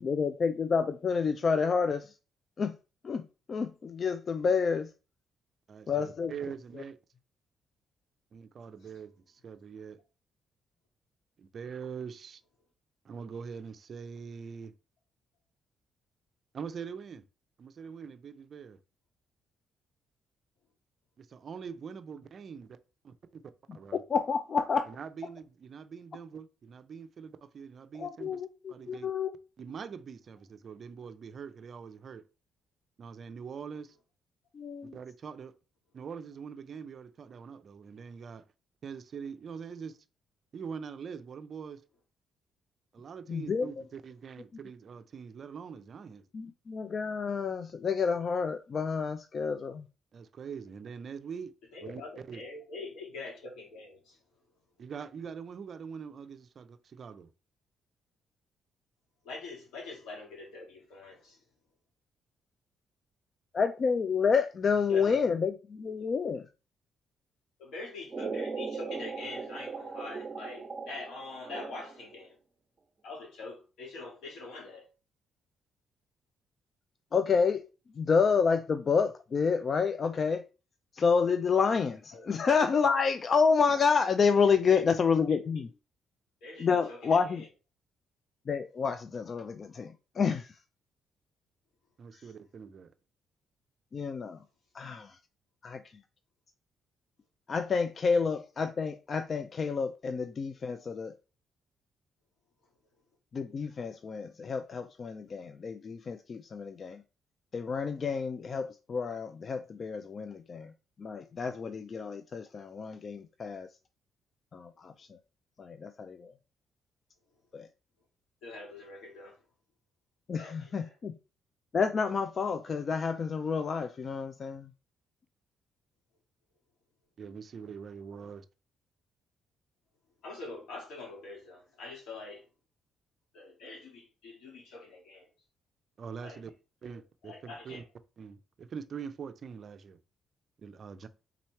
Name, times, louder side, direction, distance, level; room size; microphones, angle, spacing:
voice 1, 0.0-2.1 2.6-2.7 3.0-3.2 3.5-4.9 5.9-6.3 24.1-24.8 28.0-29.3 34.5-34.9 43.3-43.7 46.3-49.9 63.5-66.4 77.1-77.6 78.0-80.4 80.9-85.7 86.6-87.4 88.5-90.6 93.9-94.4 94.7-95.2 95.6-95.8 97.5-101.2 103.3-107.0 107.5-110.7 111.0-113.7 114.5-115.2 115.6-116.3 117.5-117.7 120.3-121.1 121.7-124.7, left 5 dB, 45° left, 0.3 m, -29 dB
voice 2, 5.7-7.0 8.3-10.0 11.4-12.4 13.0-14.7 16.5-17.2 17.6-18.8 21.2-22.7 23.9-24.0 24.9-28.4 28.7-29.1 29.6-32.3 33.0-34.0 34.8-35.6 35.9-38.4 38.8-40.0 40.5-41.8 42.9-46.3 50.1-51.5 51.8-52.4 54.8-57.3 92.0-92.9 127.2-128.5 136.0-136.5 136.8-137.8 138.2-140.0 140.6-141.1, right 6 dB, 50° right, 0.5 m, -43 dB
voice 3, 51.7-54.2 59.2-61.3 64.9-65.2 66.0-66.1 67.6-71.8 73.0-74.9 82.1-82.3 84.7-84.9 85.3-85.6 86.4-87.5 118.4-119.4 120.4-120.9 130.2-132.5 133.3-135.3 136.2-136.4 136.8-137.8, left 3 dB, 80° left, 1.9 m, -44 dB
sound 1, 68.1-72.1, right 4 dB, 35° right, 0.9 m, -39 dB
3.8 x 3.0 x 4.4 m
cardioid pair, 90°, 0 cm